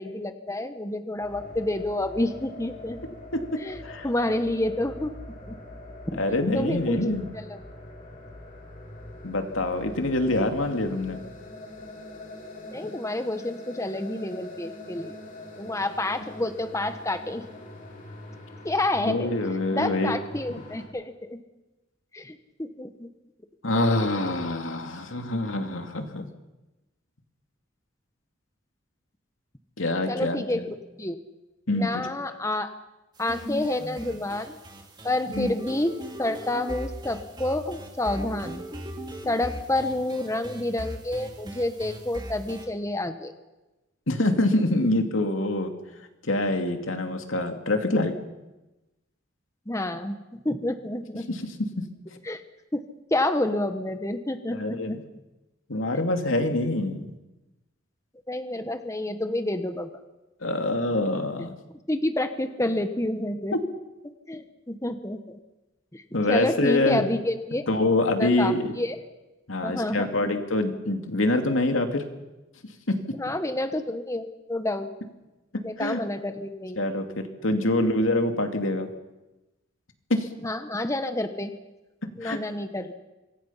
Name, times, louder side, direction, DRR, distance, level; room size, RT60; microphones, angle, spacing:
voice 1, 0.0-3.0 3.5-5.1 5.4-5.5 6.1-6.2 6.5-7.6 12.7-15.1 15.6-17.4 18.6-19.3 19.7-21.4 22.1-23.1 30.1-31.1 31.7-32.7 33.2-34.6 35.0-35.9 36.2-38.6 39.2-43.3 49.7-51.3 52.2-52.4 52.7-52.8 53.1-55.0 58.3-59.9 61.9-63.6 64.3-65.4 65.9-66.0 66.3-67.6 68.2-69.0 69.6-70.1 73.1-74.9 75.6-76.8 80.4-81.5 82.2-82.9, left 1 dB, 15° left, 8 dB, 1.2 m, -29 dB
sound 1, 1.2-20.9, left 1 dB, 45° left, 6.5 m, -43 dB
voice 2, 6.1-7.3 9.2-11.2 19.0-20.1 23.6-26.3 29.8-30.7 31.7-32.1 35.3-35.5 44.1-45.7 46.3-48.2 51.3-51.9 54.5-55.0 55.7-57.1 60.4-61.6 63.5-63.6 66.1-67.0 67.7-68.7 69.5-72.1 72.9-73.0 75.5-76.0 76.8-78.9 80.1-80.3 82.2-82.4, left 2 dB, 85° left, 5 dB, 2.6 m, -25 dB
sound 2, 33.2-42.7, right 1 dB, 20° right, 2.9 m, -39 dB
25.5 x 23.0 x 5.8 m, 1.1 s
head